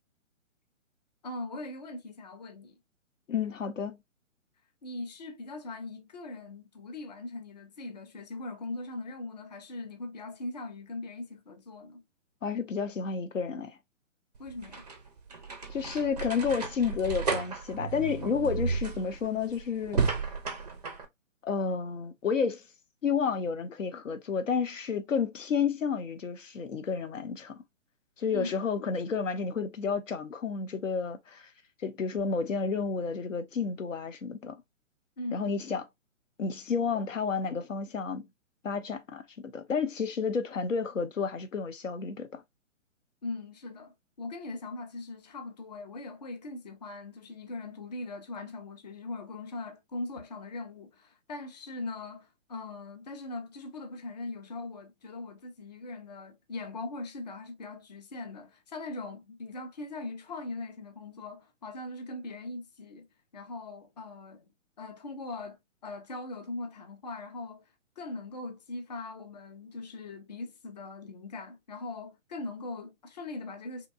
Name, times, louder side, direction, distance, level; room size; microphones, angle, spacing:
voice 1, 1.2-2.8 4.8-12.0 14.4-14.8 28.3-28.6 35.2-35.5 43.2-63.1 63.3-64.5 64.8-73.9, left 2 dB, 35° left, 0.4 m, -40 dB
voice 2, 3.3-4.0 12.4-13.8 15.7-20.0 21.4-22.6 23.0-27.6 28.2-31.5 31.8-34.6 35.3-35.9 36.4-38.2 38.6-39.2 39.5-42.4, left 5 dB, 75° left, 0.7 m, -31 dB
sound 1, 14.4-21.1, right 5 dB, 35° right, 0.4 m, -33 dB
2.7 x 2.1 x 2.4 m
figure-of-eight pair, 135°, 39 cm